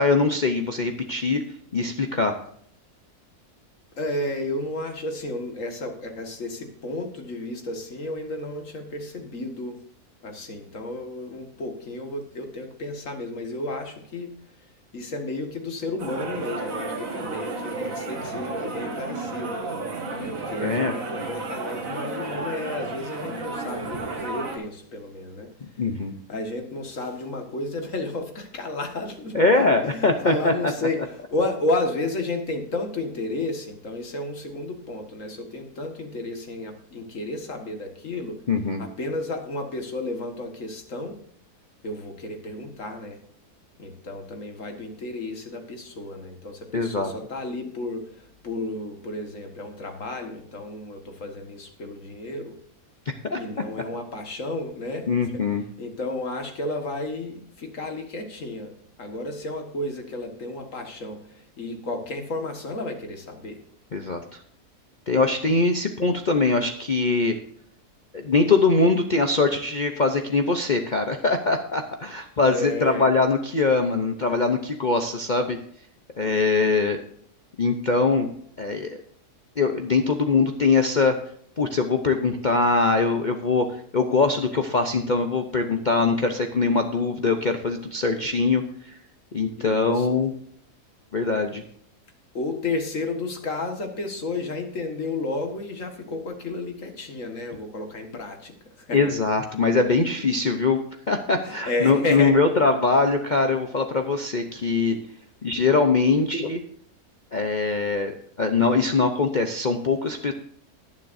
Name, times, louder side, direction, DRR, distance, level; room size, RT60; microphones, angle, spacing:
voice 1, 0.0-1.4 1.7-2.4 20.6-20.9 25.6-26.1 29.3-30.5 38.5-38.8 46.7-47.1 53.1-53.4 55.1-55.6 63.9-64.4 65.1-67.4 68.1-75.6 76.2-77.0 77.6-78.3 78.6-79.0 79.6-81.2 81.6-83.7 83.9-88.6 89.3-90.3 91.1-91.6 98.9-100.8 101.1-105.0 105.4-106.6 107.3-110.3, left 3 dB, 40° left, 5 dB, 0.7 m, -22 dB
voice 2, 4.0-9.8 10.2-14.3 14.9-19.6 20.1-25.5 26.3-38.4 38.8-41.2 41.8-43.2 43.8-52.6 53.3-55.1 55.3-55.4 55.8-58.7 59.0-63.6 72.5-73.1 89.6-90.2 92.3-99.1 101.4-102.4, left 2 dB, 55° left, 4 dB, 2.0 m, -32 dB
sound 1, 16.0-24.6, right 3 dB, 60° right, 2.0 m, -32 dB
20.5 x 7.4 x 2.6 m, 0.65 s
omnidirectional pair, 1.6 m